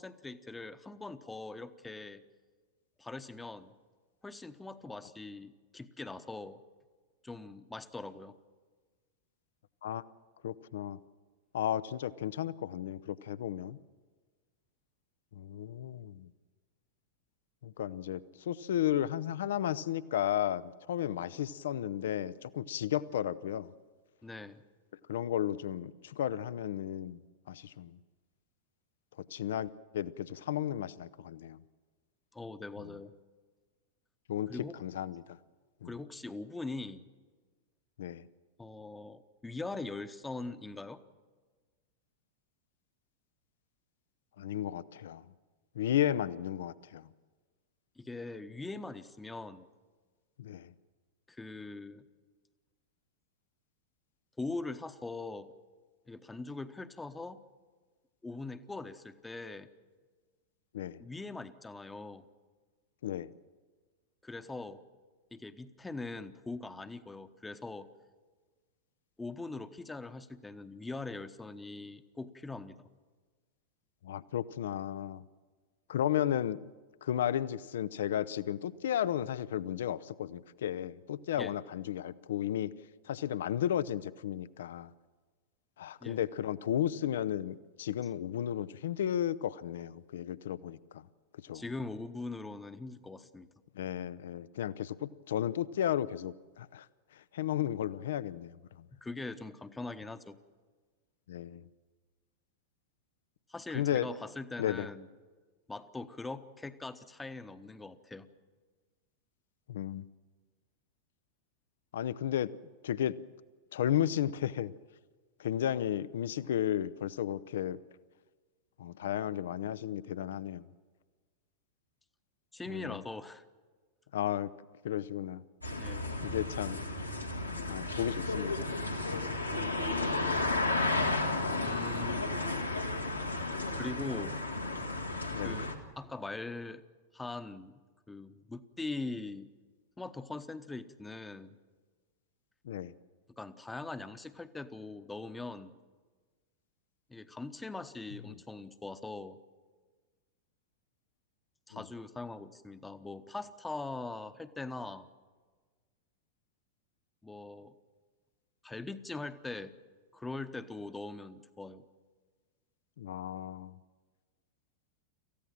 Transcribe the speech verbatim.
컨센트레이트를 한 번 더 이렇게 바르시면 훨씬 토마토 맛이 깊게 나서 좀 맛있더라고요. 아 그렇구나. 아 진짜 괜찮을 것 같네요 그렇게 해 보면. 오. 그러니까 인제 소스를 항상 하나만 쓰니까 처음엔 맛있었는데 쪼끔 지겹더라고요. 네. 그런 걸로 좀 추가를 하면은 맛이 좀 더 진하게 느껴져 사 먹는 맛이 날 것 같네요. 어 네 음. 맞아요. 좋은 팁 그리고 감사합니다. 음. 그리고 혹시 오븐이 네. 어 위아래 열선인가요? 아닌 것 같아요. 위에만 있는 것 같아요. 이게 위에만 있으면 네. 그 도우를 사서 이게 반죽을 펼쳐서 오븐에 구워 냈을 때 네. 위에만 익잖아요. 네. 그래서 이게 밑에는 도우가 아니고요. 그래서 오븐으로 피자를 하실 때는 위아래 열선이 꼭 필요합니다. 아 그렇구나. 그러면은 그 말인즉슨 제가 지금 또띠아로는 사실 별 문제가 없었거든요 크게. 또띠아가 예. 워낙 반죽이 얇고 이미 사실은 만들어진 제품이니까. 아 예. 근데 그런 도우 쓰면은 지금 오븐으로 좀 힘들 것 같네요 그 얘기를 들어보니까. 그죠? 지금 오븐으로는 힘들 것 같습니다. 예 예. 그냥 계속 또 저는 또띠아로 계속 하 해 먹는 걸로 해야겠네요 그러면. 그게 좀 간편하긴 하죠. 네. 사실 근데 제가 봤을 네네. 때는 맛도 그렇게까지 차이는 없는 것 같아요. 음. 아니 근데 되게 젊으신데 굉장히 음식을 벌써 그렇게 어 다양하게 많이 하시는 게 대단하네요. 음. 취미라서 아 그 그러시구나. 네. 그게 참 아 보기 좋습니다. 네. 음 그리고 네. 그 아까 말한 그 무띠 토마토 컨센트레이트는 네. 약간 다양한 양식할 때도 넣으면 이게 감칠맛이 음. 엄청 좋아서 음. 자주 사용하고 있습니다. 뭐 파스타 할 때나 뭐 갈비찜 할 때 그럴 때도 넣으면 좋아요. 아.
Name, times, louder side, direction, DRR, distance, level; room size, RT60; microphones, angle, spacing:
voice 1, 0.0-2.2 3.0-3.7 4.2-6.6 7.2-8.4 24.2-24.6 32.3-33.1 34.5-34.8 35.8-37.0 38.6-41.0 48.0-49.6 51.3-52.1 54.4-55.5 56.1-57.4 58.2-59.7 61.0-62.2 64.2-64.8 65.3-67.9 69.2-72.8 81.4-81.6 86.0-86.2 91.5-93.5 98.9-100.4 103.5-105.1 105.7-108.3 122.5-123.4 125.8-126.1 131.6-132.3 133.7-134.4 135.3-136.8 137.1-137.8 138.1-139.5 140.0-141.6 143.4-145.7 147.1-149.4 151.7-155.1 157.2-157.7 158.6-159.8 160.1-161.8, left 3 dB, 10° left, 11 dB, 1.0 m, -42 dB
voice 2, 10.4-11.0 11.5-13.8 15.3-16.3 17.6-23.7 25.1-27.2 27.5-28.0 29.3-31.6 32.8-32.9 34.3-34.5 34.8-35.4 35.8-35.9 38.0-38.2 44.4-45.2 45.8-47.1 50.4-50.7 60.7-61.0 63.0-63.3 74.0-75.2 75.9-76.7 77.0-82.7 83.1-84.9 85.8-91.0 91.4-91.6 93.8-96.9 97.3-98.6 101.3-101.6 103.7-104.1 104.6-104.9 109.7-110.0 111.9-112.5 112.8-113.2 113.7-114.7 115.4-117.8 118.8-120.6 122.7-123.0 124.1-124.5 124.8-125.4 126.2-126.8 127.7-128.7 129.1-129.4 135.3-135.5 142.6-142.9 151.7-151.8 163.0-163.8, left 11 dB, 60° left, 18 dB, 0.6 m, -34 dB
sound 1, 125.6-135.7, left 2 dB, 85° left, 1.8 m, -33 dB
27.0 x 15.0 x 7.5 m, 1.4 s
figure-of-eight pair, 90°, 0 cm